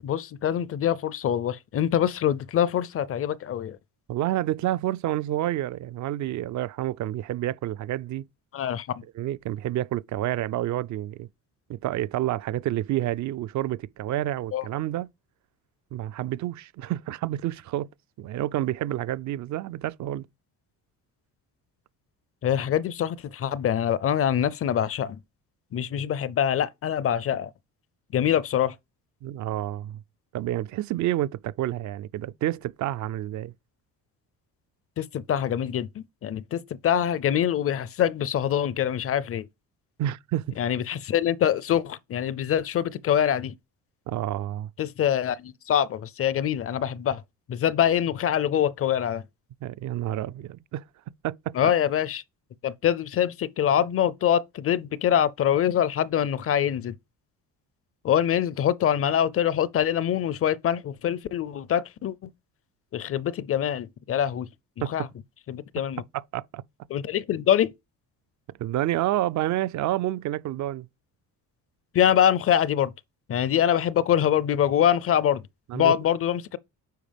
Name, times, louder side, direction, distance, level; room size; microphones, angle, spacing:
voice 1, 0.0-3.8 8.5-9.0 14.5-14.7 22.4-25.2 25.7-27.5 28.1-28.7 35.0-39.5 40.6-43.5 44.8-47.2 47.5-49.2 51.5-52.2 52.6-56.9 58.0-62.3 62.9-64.5 64.9-65.1 65.5-66.0 66.9-67.7 71.9-72.9 73.3-75.4 75.7-76.6, left 10 dB, 40° left, 0.5 m, -24 dB
voice 2, 4.1-8.2 9.1-11.3 11.7-15.1 15.9-17.9 18.2-20.3 29.2-30.0 30.3-33.5 40.0-40.5 44.1-44.7 49.6-50.8 51.2-51.3 51.6-51.7 64.8-65.1 66.1-66.6 68.6-70.9 75.7-76.0, right 14 dB, 55° right, 0.4 m, -29 dB
9.1 x 4.9 x 3.4 m
cardioid pair, 110°, 34 cm